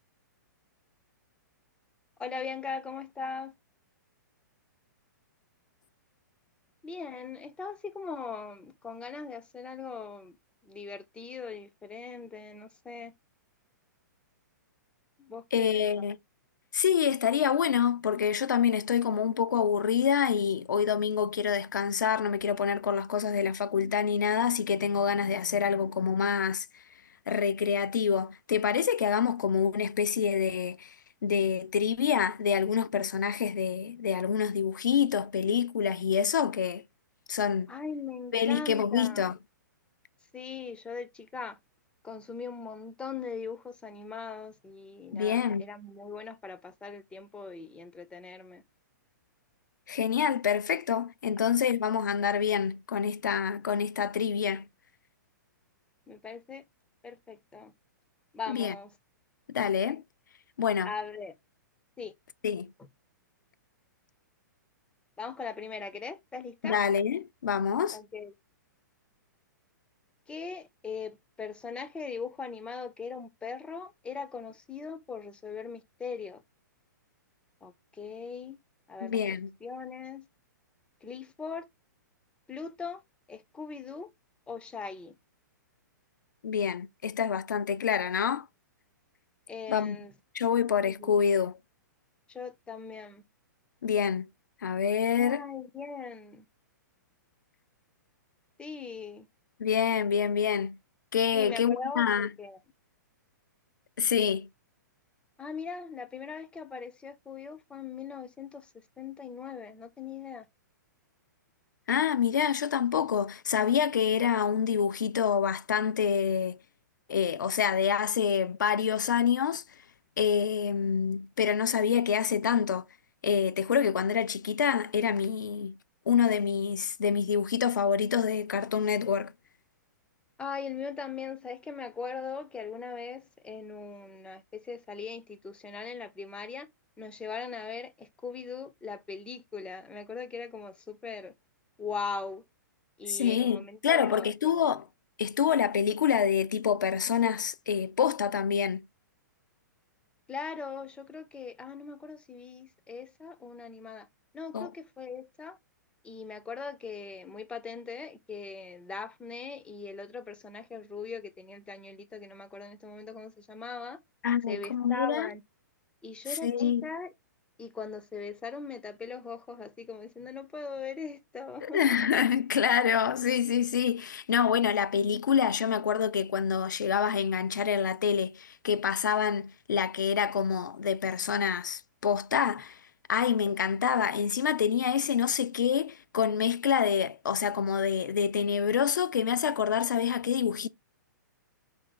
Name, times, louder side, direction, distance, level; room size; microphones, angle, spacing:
voice 1, 2.2-3.5 6.8-10.4 10.6-13.1 15.2-15.9 37.7-39.3 40.3-41.6 42.0-48.6 56.1-56.6 57.0-57.7 58.3-58.9 60.8-61.3 62.0-62.1 65.2-66.8 67.9-68.3 70.3-76.4 77.6-78.6 78.9-79.2 79.6-80.2 81.0-81.7 82.5-83.0 83.3-84.1 84.5-85.1 89.5-90.1 90.8-91.2 92.3-93.2 95.2-96.4 98.6-99.3 101.3-102.6 105.4-110.5 130.4-136.7 137.0-141.3 141.8-142.4 143.0-144.6 150.3-154.1 154.3-155.6 156.0-164.0 164.5-165.4 166.0-167.1 167.6-172.0, left 5 dB, 10° left, 0.5 m, -40 dB
voice 2, 15.5-16.2 16.7-26.7 27.3-30.9 31.2-36.8 37.3-37.7 38.3-39.3 45.1-45.6 49.9-54.7 58.5-58.7 59.5-60.0 60.6-60.9 62.4-62.7 66.6-68.0 79.0-79.5 86.4-88.5 89.7-90.0 90.3-91.6 93.8-94.3 94.6-95.4 99.6-100.8 101.1-102.3 104.0-104.5 111.9-116.6 117.1-119.6 120.2-122.8 123.2-125.8 126.1-129.3 143.1-144.9 145.2-148.9 154.5-154.7 164.2-165.3 166.3-166.9 171.6-182.8 183.1-190.7, left 7 dB, 70° left, 0.4 m, -27 dB
4.3 x 2.6 x 3.9 m
figure-of-eight pair, 115°, 10 cm